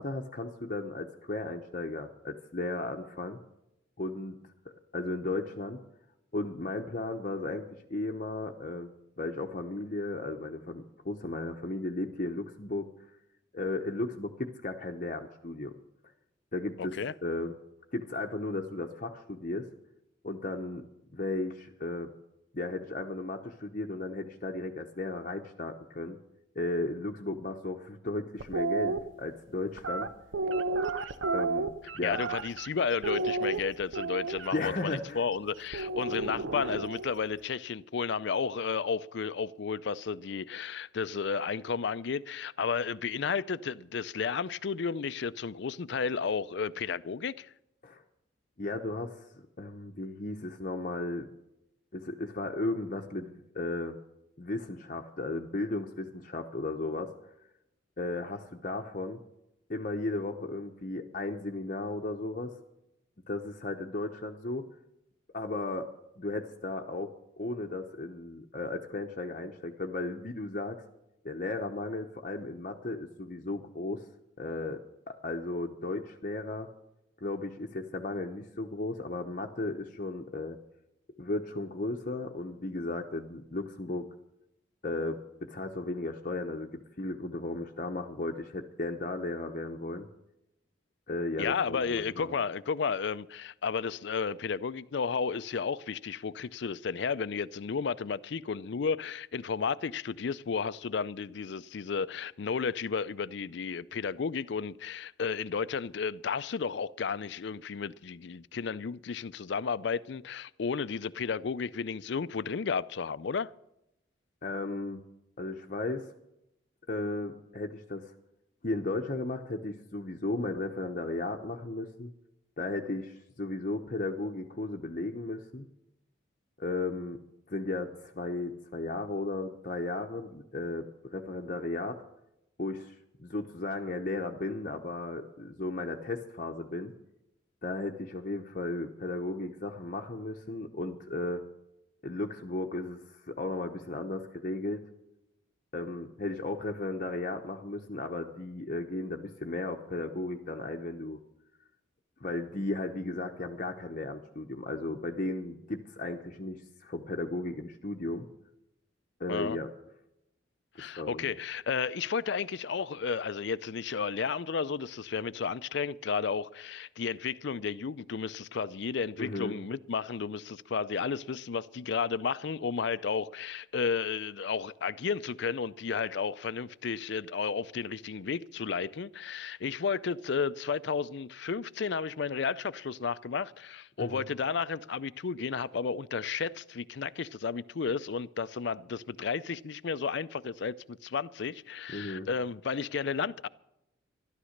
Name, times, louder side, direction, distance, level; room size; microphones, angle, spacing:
voice 1, 0.0-3.4 4.0-4.4 4.6-5.8 6.3-8.9 9.2-12.9 13.5-15.7 16.5-16.9 17.2-17.5 17.9-19.7 20.2-20.8 21.1-22.1 22.5-26.2 26.6-30.1 31.3-32.2 34.5-35.2 47.8-48.0 48.6-51.3 51.9-54.0 54.4-57.1 58.0-59.2 59.7-62.5 63.3-64.7 65.3-65.9 66.2-70.8 71.2-74.0 74.4-76.7 77.2-80.6 81.2-84.1 84.8-90.1 91.1-92.3 114.4-115.0 115.4-116.1 116.9-118.1 118.6-122.1 122.6-125.7 126.6-127.2 127.5-132.0 132.6-136.9 137.6-141.4 142.0-144.9 145.7-151.2 152.2-158.3 159.2-159.7 160.7-161.3 169.2-169.6 184.0-184.2 191.9-192.3, left 2 dB, 40° left, 0.8 m, -35 dB
voice 2, 16.8-17.1 32.0-47.5 91.4-113.5 159.3-159.6 160.8-193.5, left 5 dB, 60° left, 0.4 m, -32 dB
sound 1, 28.4-29.0 29.8-32.7 33.0-34.5 35.7-37.1, right 3 dB, 75° right, 0.9 m, -31 dB
13.0 x 12.5 x 6.5 m
head